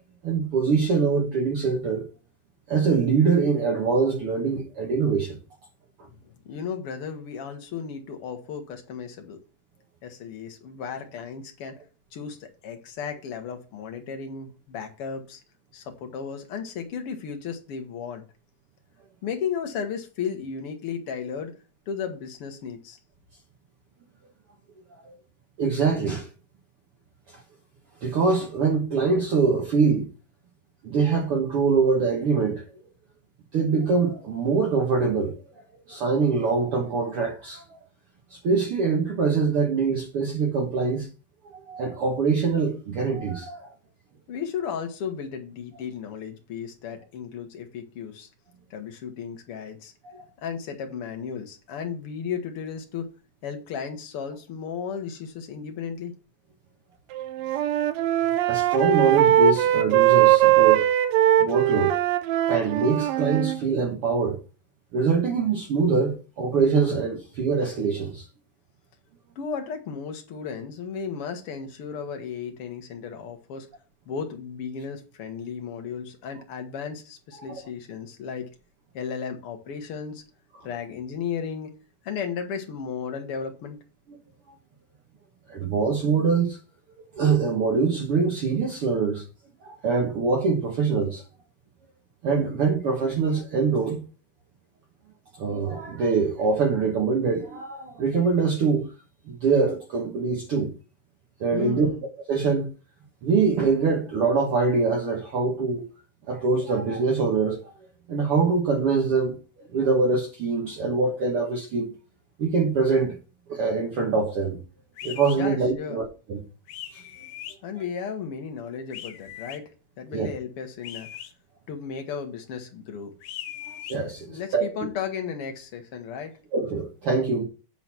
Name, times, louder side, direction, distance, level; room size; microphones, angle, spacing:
voice 1, 0.2-2.1 2.7-5.4 25.1-25.2 25.6-26.3 27.3-27.4 28.0-30.1 30.8-32.8 33.5-35.3 35.9-37.8 38.3-41.1 41.5-43.7 50.0-50.3 58.5-60.9 61.4-61.9 62.5-64.4 64.9-68.3 77.4-77.6 85.5-86.6 87.1-89.2 89.6-91.2 92.2-94.0 95.4-98.9 99.3-100.7 101.4-101.9 102.3-102.7 103.2-105.8 106.3-107.6 108.1-109.4 109.7-111.9 112.4-113.2 113.5-114.6 115.0-116.4 116.9-117.0 120.1-120.3 123.9-124.7 126.5-127.4, right 4 dB, 55° right, 1.7 m, -24 dB
voice 2, 6.2-9.4 10.0-11.7 12.1-15.4 15.7-18.2 19.2-21.5 21.9-23.0 44.3-48.3 48.7-49.9 50.4-53.1 53.4-56.1 69.4-73.7 74.1-78.5 78.9-80.2 80.6-81.7 82.0-83.8 101.5-102.0 115.4-116.0 117.6-119.7 120.0-121.1 121.7-123.1 124.3-126.3, left 6 dB, 55° left, 1.7 m, -34 dB
Wind instrument woodwind instrument, 57.1-63.6, right 13 dB, 85° right, 1.5 m, -20 dB
sound 1, 115.0-115.4 116.7-117.6 118.9-119.6 120.8-121.3 123.2-124.0, left 11 dB, 80° left, 2.4 m, -39 dB
8.7 x 3.9 x 5.9 m
omnidirectional pair, 3.8 m